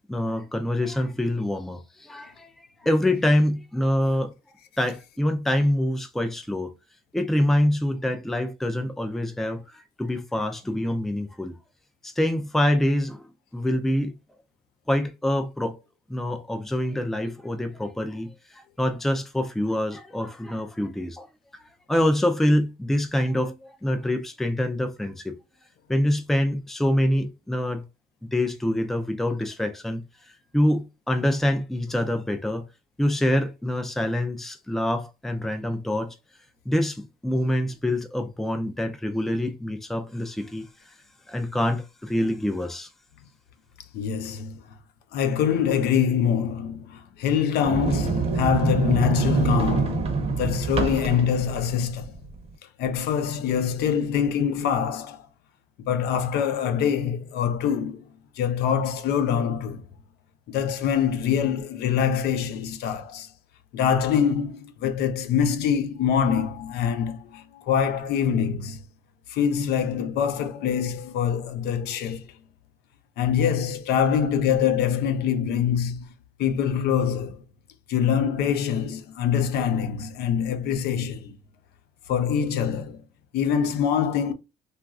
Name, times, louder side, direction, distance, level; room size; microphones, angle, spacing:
voice 1, 0.1-2.5 2.8-4.3 4.8-6.7 7.1-11.6 12.0-13.3 13.5-14.2 14.9-15.8 16.1-21.3 21.9-25.4 25.9-27.9 28.2-30.0 30.5-32.6 33.0-36.1 36.7-40.7 41.3-42.9, left 1 dB, ahead, 0.4 m, -25 dB
voice 2, 43.9-44.6 45.1-52.1 52.8-55.3 55.8-58.0 58.4-59.9 60.5-63.3 63.7-68.8 69.3-72.3 73.2-76.1 76.4-77.4 77.9-81.4 82.1-83.0 83.3-84.3, left 8 dB, 70° left, 0.6 m, -24 dB
Sliding door, 47.6-52.5, right 4 dB, 35° right, 0.8 m, -25 dB
3.0 x 2.4 x 2.3 m
cardioid pair, 110°, 17 cm